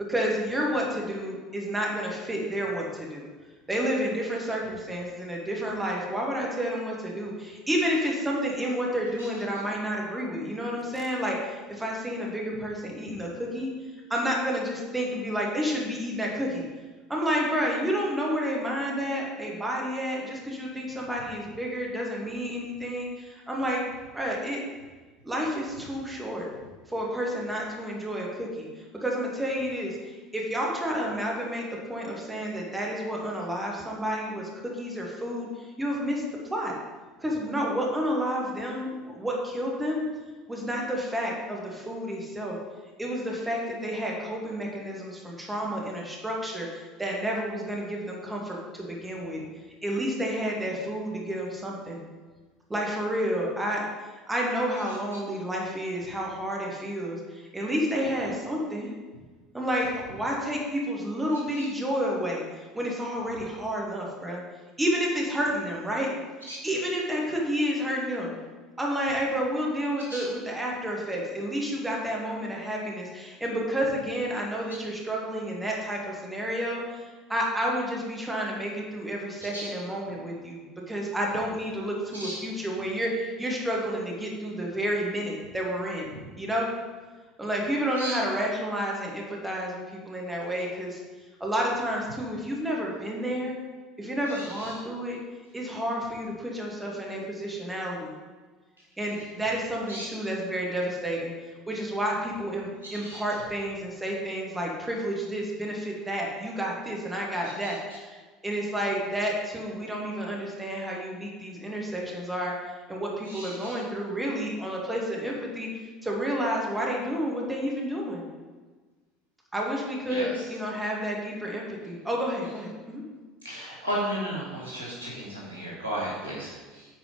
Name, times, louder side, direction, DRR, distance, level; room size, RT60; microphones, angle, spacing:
voice 1, 0.1-3.3 3.7-13.7 14.1-16.6 17.1-23.8 24.1-24.6 25.2-26.5 26.9-36.2 36.5-36.8 37.2-40.0 40.5-42.6 43.0-49.4 49.8-52.0 52.7-53.9 54.3-58.9 59.5-64.4 64.8-66.1 66.6-68.3 68.8-86.7 87.4-91.0 91.4-93.6 94.0-95.2 95.5-98.1 99.0-101.3 101.7-108.2 108.4-112.5 112.9-118.2 119.5-123.0, equal, 10° right, -2 dB, 2.2 m, -30 dB
voice 2, 94.3-94.8 99.9-100.1 102.8-103.2 107.4-107.7 113.3-113.8 120.1-120.4 123.4-126.9, right 1 dB, 85° right, -6 dB, 2.3 m, -35 dB
9.1 x 4.8 x 5.2 m, 1.3 s
figure-of-eight pair, 70°, 0 cm